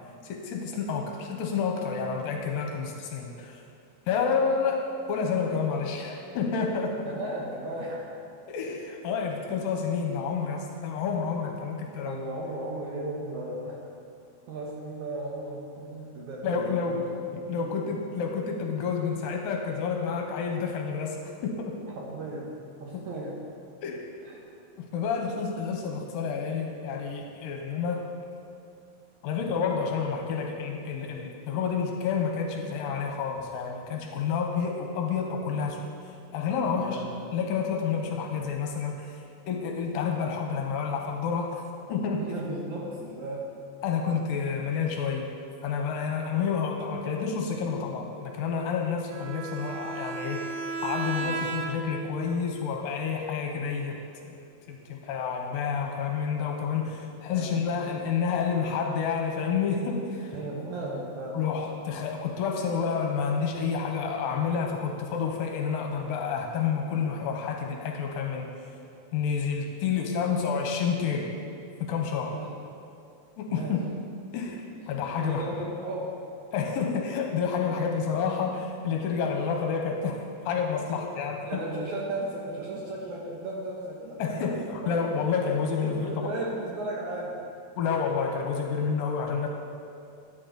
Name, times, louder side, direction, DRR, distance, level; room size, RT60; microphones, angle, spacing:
voice 1, 0.2-3.6 4.1-7.1 8.5-12.2 16.4-17.0 17.3-21.8 22.9-23.1 23.8-24.1 24.8-28.1 29.2-35.8 36.3-37.0 37.3-41.6 41.9-42.3 43.8-45.3 45.6-50.5 50.8-54.0 54.2-60.4 61.3-68.5 69.1-71.3 71.8-72.4 73.4-73.8 74.3-75.4 76.5-81.6 84.2-86.3 87.8-89.5, left 6 dB, 75° left, 2 dB, 2.4 m, -29 dB
voice 2, 7.1-8.1 12.0-13.8 14.5-17.1 17.6-17.8 22.0-23.4 24.2-24.4 36.7-37.1 42.2-43.6 51.2-51.4 57.4-57.6 60.3-61.5 72.3-72.5 73.5-73.8 74.8-74.9 75.2-76.1 76.6-76.7 80.9-81.0 81.4-84.5 84.8-85.3 85.7-87.4, right 2 dB, 65° right, -3 dB, 2.0 m, -35 dB
Bowed string instrument, 49.1-52.1, right 4 dB, 85° right, 1.7 m, -34 dB
12.5 x 9.6 x 3.9 m, 2.5 s
omnidirectional pair, 4.4 m